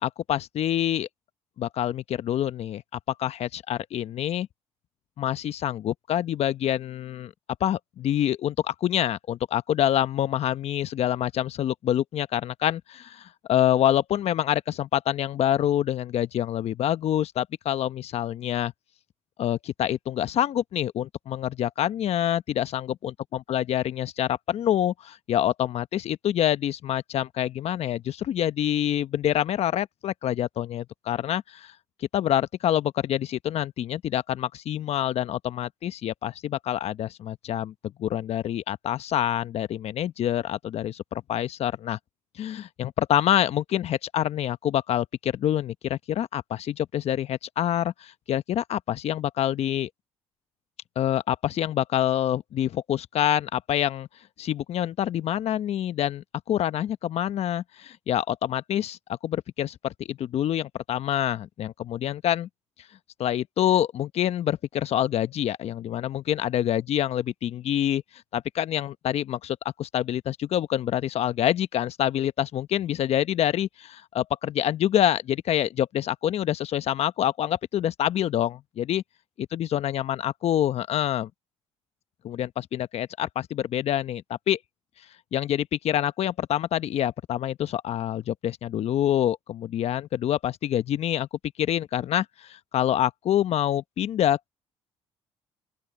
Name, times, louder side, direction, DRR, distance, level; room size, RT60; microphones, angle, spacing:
voice 1, 0.0-1.1 1.6-4.5 5.2-7.3 7.6-18.7 19.4-31.7 32.1-37.7 38.0-42.0 42.3-49.9 51.0-54.1 54.4-62.5 63.2-68.0 68.3-79.0 79.4-81.3 82.2-84.6 85.3-91.3 91.6-94.5, left 11 dB, 60° left, 1.1 m, -26 dB
open air
supercardioid pair, 60°, 12 cm